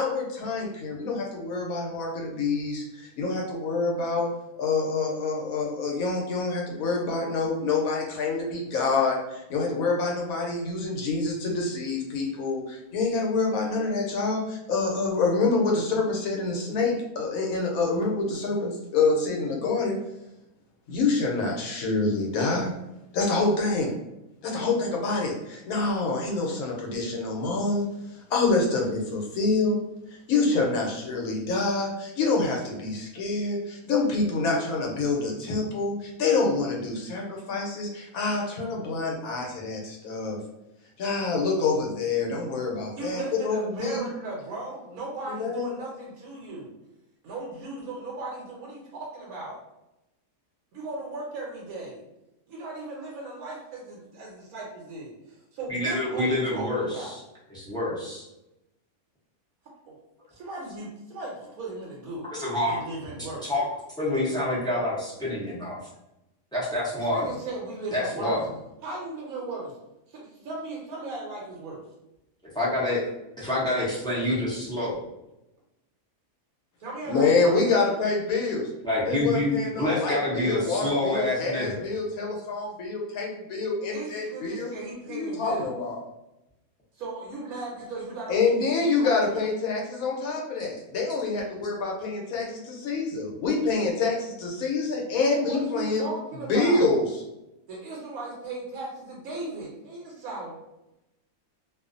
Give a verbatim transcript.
our time period, we don't have to worry about Mark of the Beast. You don't have to worry about, uh, uh, uh, uh, you don't, you don't have to worry about no nobody claiming to be God. You don't have to worry about nobody using Jesus to deceive people. You ain't got to worry about none of that, y'all. Uh, uh, remember what the serpent said in the snake, uh, in, uh, remember what the serpent uh, said in the garden? You shall not surely die. That's the whole thing. That's the whole thing about it. No, ain't no son of perdition no more. All that stuff been fulfilled. You shall not surely die. You don't have to be scared. Them people not trying to build a temple. They don't want to do sacrifices. Ah, turn a blind eye to that stuff. Ah, look over there. Don't worry about you that. Look over America, there. Bro. Nobody's yeah. doing nothing to you. No Jews, nobody's doing, what are you talking about? You go to work every day. You're not even living a life as the, as the disciples did. So we live it, we live it worse. About? It's worse. Somebody, somebody put him in the goo. First of all, talk. First of all, you sound like you got a lot of spit in your mouth. That's that's one. That's one. How you living worse? Tell me, tell me how life is worse. If I gotta, if I gotta explain, you just slow. Man, we gotta pay bills. Like you, you let's gotta be a slow ass man. Bill, telephone bill, cable bill, internet bill. What you talking about? So you mad because you got to and then you gotta pay taxes on top of that. They only have to worry about paying taxes to Caesar. We paying taxes to Caesar and we paying bills. The Israelites paid taxes to David in the South.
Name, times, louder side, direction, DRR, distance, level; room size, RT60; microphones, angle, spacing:
voice 1, 0.0-4.3 4.6-20.0 20.9-22.7 23.1-23.9 24.4-27.9 28.1-29.8 30.1-40.4 41.0-44.0 45.4-45.7 77.1-78.7 79.1-84.7 85.1-86.0 88.3-96.1 96.5-97.0, left 3 dB, 80° left, 0 dB, 1.1 m, -26 dB
voice 2, 43.0-46.7 47.2-49.6 50.7-52.0 52.5-57.1 59.9-60.0 60.4-62.3 62.7-63.5 67.1-68.4 68.8-69.7 70.1-71.8 76.8-77.6 83.9-85.8 87.0-89.5 95.4-96.9 97.7-100.5, right 2 dB, 85° right, -2 dB, 1.1 m, -37 dB
voice 3, 55.7-57.1 57.5-58.2 62.3-62.8 63.4-63.6 64.0-65.8 66.5-67.3 67.9-68.5 72.5-73.0 73.4-75.0 78.8-81.8, left 1 dB, 5° left, -8 dB, 0.4 m, -27 dB
2.4 x 2.3 x 2.5 m, 0.91 s
omnidirectional pair, 1.5 m